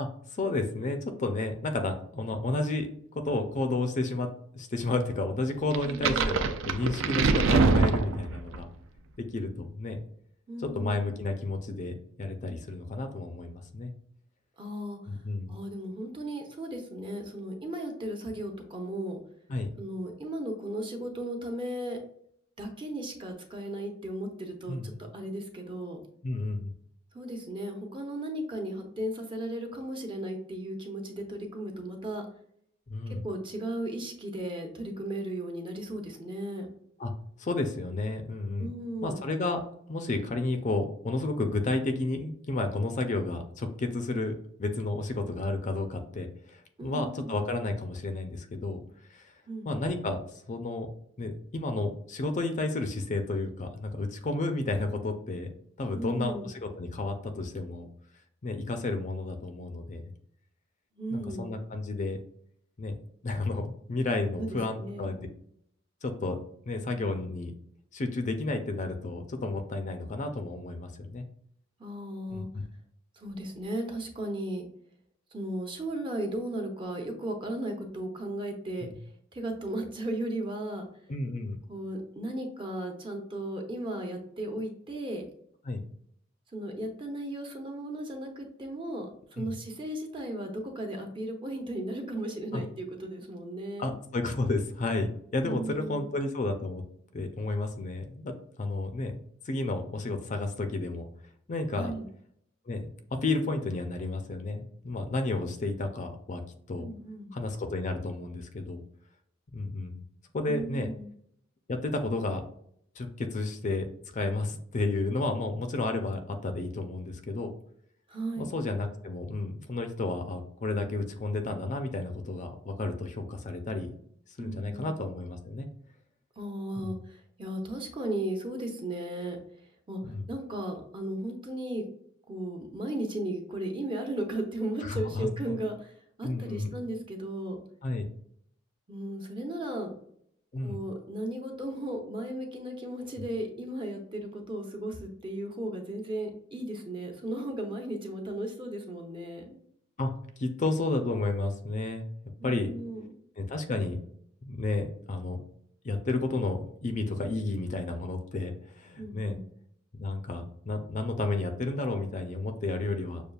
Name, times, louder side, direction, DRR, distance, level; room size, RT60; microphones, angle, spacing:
voice 1, 0.0-2.9 3.1-4.3 4.5-8.7 9.3-10.0 10.6-13.9 15.1-15.6 19.5-19.7 24.7-24.9 26.2-26.7 32.9-33.2 37.0-37.1 37.4-38.7 39.0-39.6 39.9-44.3 44.6-48.8 49.1-49.3 49.6-50.9 51.2-55.5 55.8-57.9 58.4-60.1 61.1-62.2 62.8-63.0 63.2-65.3 66.0-66.4 66.7-67.5 67.9-71.2 72.3-72.6 78.8-78.9 81.1-81.6 85.7-85.8 89.4-89.5 92.5-92.6 93.8-96.8 97.1-99.2 99.5-101.1 101.5-101.9 102.7-102.9 103.2-106.4 106.7-106.9 107.3-108.8 109.5-110.0 110.3-110.9 111.7-112.5 113.0-113.9 114.1-117.5 118.4-123.9 124.4-125.7 126.8-127.0 130.0-130.3 134.8-135.6 136.2-136.8 137.8-138.1 140.5-140.8 150.0-150.1 150.4-152.1 152.4-152.7 153.4-154.0 154.4-155.4 155.8-159.4 159.9-163.2, left 2 dB, 40° left, 6 dB, 0.5 m, -32 dB
sound 1, 5.7-8.6, right 3 dB, 75° right, 0.4 m, -24 dB
voice 2, 5.8-6.4 10.5-11.0 14.6-15.0 15.5-19.2 19.8-22.0 22.6-26.0 27.1-32.2 33.2-36.7 38.6-39.2 46.8-47.3 49.5-49.8 55.9-56.5 61.0-61.5 64.4-65.1 71.8-72.5 73.2-74.7 75.3-78.9 79.3-80.9 81.7-85.2 86.5-93.9 95.4-96.1 101.7-102.1 106.8-107.3 110.4-111.1 118.1-118.6 124.4-124.9 126.4-129.4 129.9-131.8 132.3-137.6 138.9-139.9 140.6-149.6 152.4-153.1 159.0-159.5, right 1 dB, 25° right, 2 dB, 0.7 m, -36 dB
6.6 x 2.4 x 2.3 m, 0.66 s
head